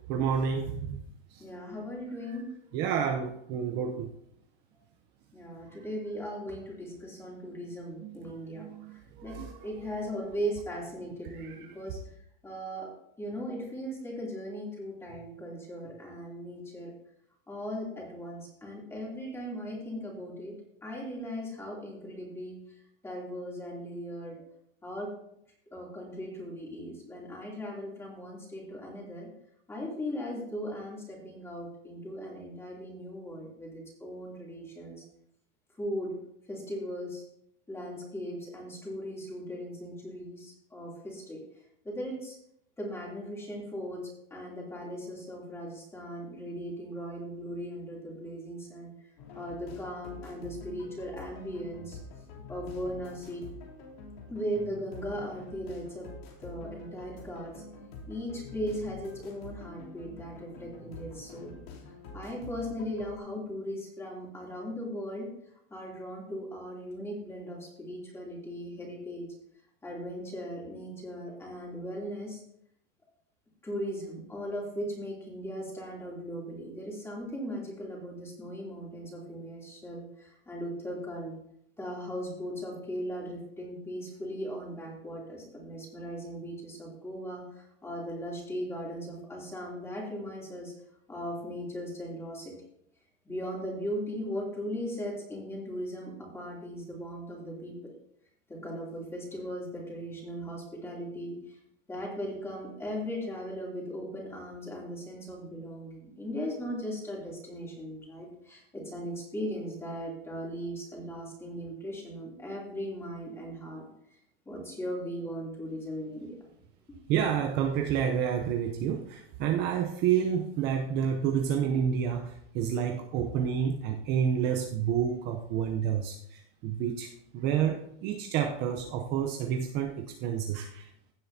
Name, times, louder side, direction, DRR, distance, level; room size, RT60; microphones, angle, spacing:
voice 1, 0.1-1.0 1.3-1.4 2.7-4.1 8.0-8.2 8.6-9.5 11.4-11.5 117.1-127.1 127.3-130.9, right 8 dB, 35° right, 4 dB, 0.7 m, -29 dB
voice 2, 1.4-2.5 5.3-8.6 9.2-12.0 12.4-12.9 13.2-16.9 17.5-20.5 20.8-22.6 23.0-24.4 24.8-25.1 25.7-29.3 29.7-35.1 35.8-36.1 36.5-37.2 37.7-41.4 41.8-42.4 42.8-48.9 49.3-52.0 52.5-53.5 54.3-56.1 56.4-57.6 58.1-61.6 62.1-65.3 65.7-69.3 69.8-72.4 73.6-81.4 81.8-90.7 91.1-92.5 93.2-97.9 98.5-101.6 101.9-114.2 114.4-116.4, equal, 10° left, -3 dB, 3.0 m, -38 dB
Dilemma - Music Loop, 49.2-63.2, left 3 dB, 90° left, 3.3 m, -47 dB
15.5 x 7.6 x 2.8 m, 0.73 s
supercardioid pair, 150°, 29 cm